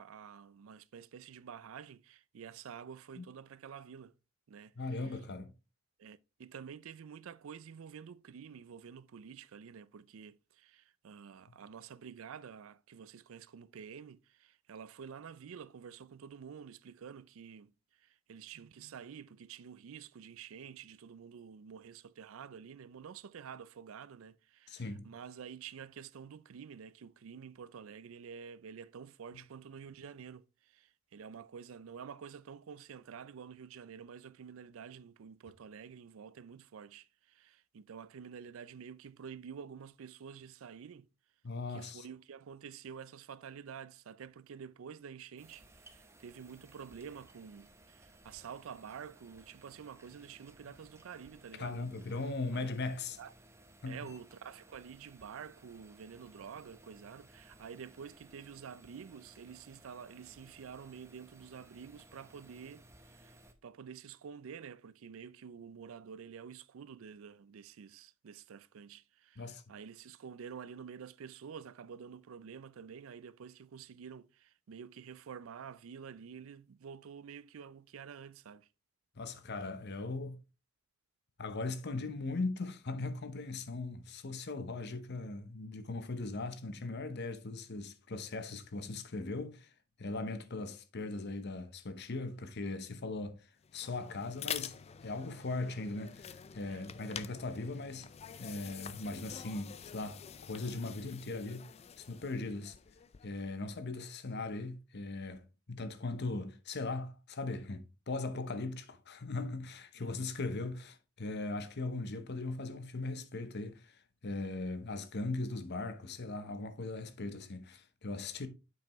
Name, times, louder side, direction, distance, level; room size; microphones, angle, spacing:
voice 1, 0.0-4.2 4.5-5.2 6.0-41.1 41.7-51.9 52.5-52.7 53.2-53.3 53.8-78.7 96.7-96.8 109.9-110.2, right 7 dB, 70° right, 0.4 m, -49 dB
voice 2, 4.8-5.5 24.7-25.0 41.4-42.0 51.6-53.2 53.8-54.0 69.4-69.6 79.2-80.4 81.4-89.7 90.0-98.1 98.4-101.7 102.0-102.8 103.2-118.5, left 3 dB, 55° left, 0.8 m, -39 dB
noisy server computer, 45.4-63.5, right 1 dB, 15° right, 0.7 m, -60 dB
sound 1, 93.6-103.5, left 8 dB, 30° left, 0.3 m, -47 dB
7.4 x 5.5 x 3.0 m
head